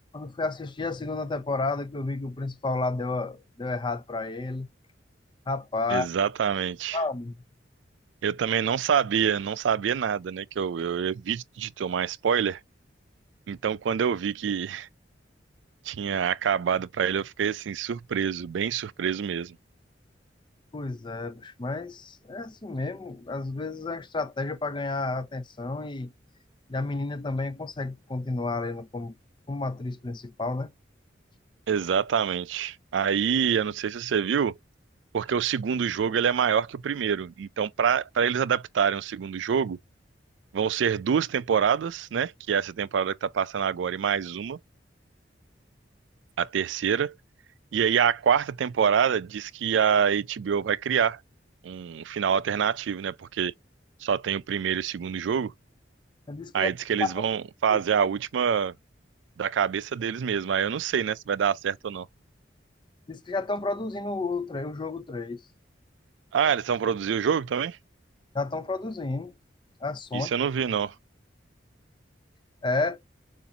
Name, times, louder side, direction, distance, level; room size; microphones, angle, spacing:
voice 1, 0.1-4.7 5.5-6.1 6.9-7.4 20.7-26.1 26.7-29.1 29.5-30.7 56.3-56.7 57.0-57.2 57.7-57.8 63.1-65.4 68.3-69.3 69.8-70.3 72.6-73.0, left 3 dB, 25° left, 0.5 m, -31 dB
voice 2, 5.9-7.0 8.2-12.6 13.5-14.9 15.9-19.6 31.7-34.6 35.1-39.8 40.5-44.6 46.4-47.1 47.7-51.2 51.6-53.5 54.0-55.5 56.5-58.7 59.4-62.1 66.3-67.8 70.1-70.9, right 7 dB, 85° right, 0.4 m, -26 dB
7.0 x 2.6 x 2.7 m
head